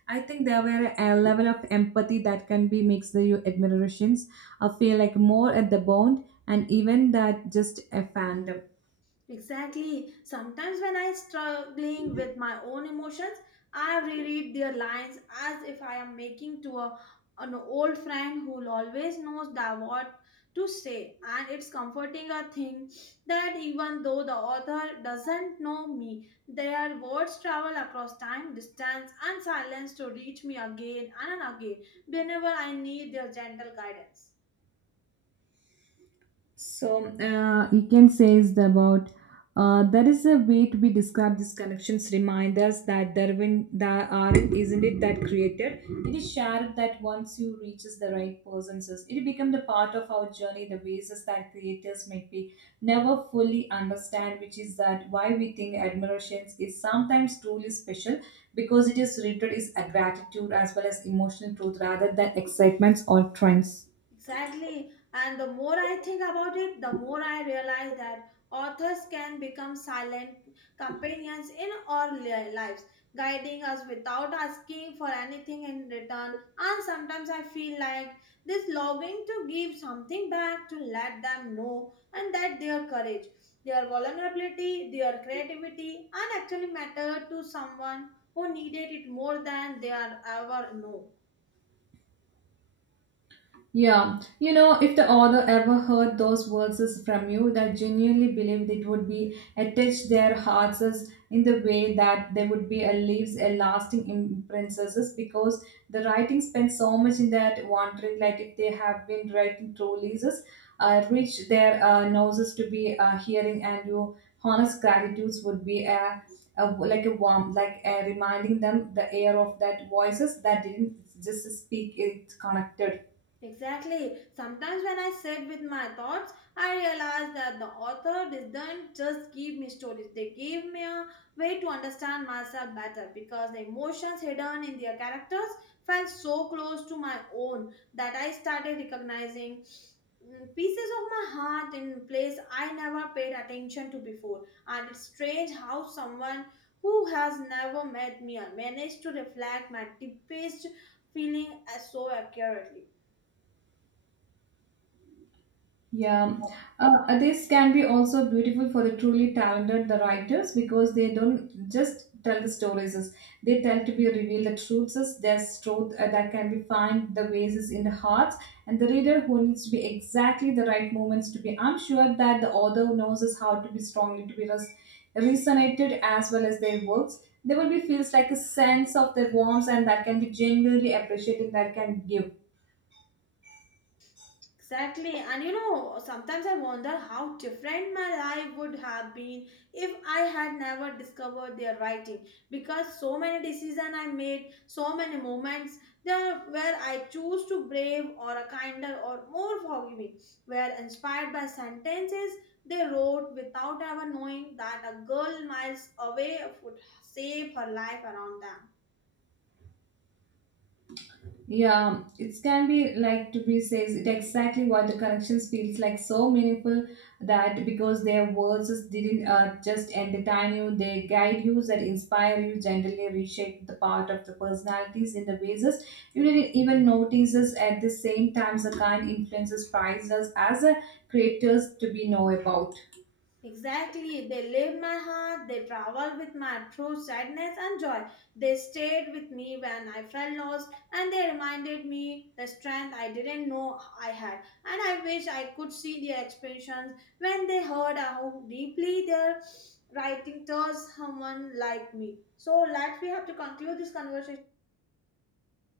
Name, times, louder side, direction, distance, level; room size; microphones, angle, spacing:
voice 1, 0.1-6.2 6.5-8.6 12.0-12.2 36.6-63.8 70.9-71.0 93.7-114.2 114.4-116.2 116.6-120.9 121.2-123.0 155.9-177.2 177.4-182.3 183.5-183.6 184.2-184.3 210.9-211.1 211.5-232.9, right 8 dB, 30° right, 0.4 m, -25 dB
voice 2, 9.3-20.2 20.5-26.2 26.5-34.1 64.2-72.9 73.1-83.3 83.6-88.1 88.4-91.1 123.4-139.9 140.2-146.6 146.8-152.8 156.4-156.5 184.0-184.1 184.6-208.7 233.4-254.4, left 3 dB, 30° left, 2.6 m, -33 dB
8.5 x 3.6 x 3.5 m
cardioid pair, 85°, 41 cm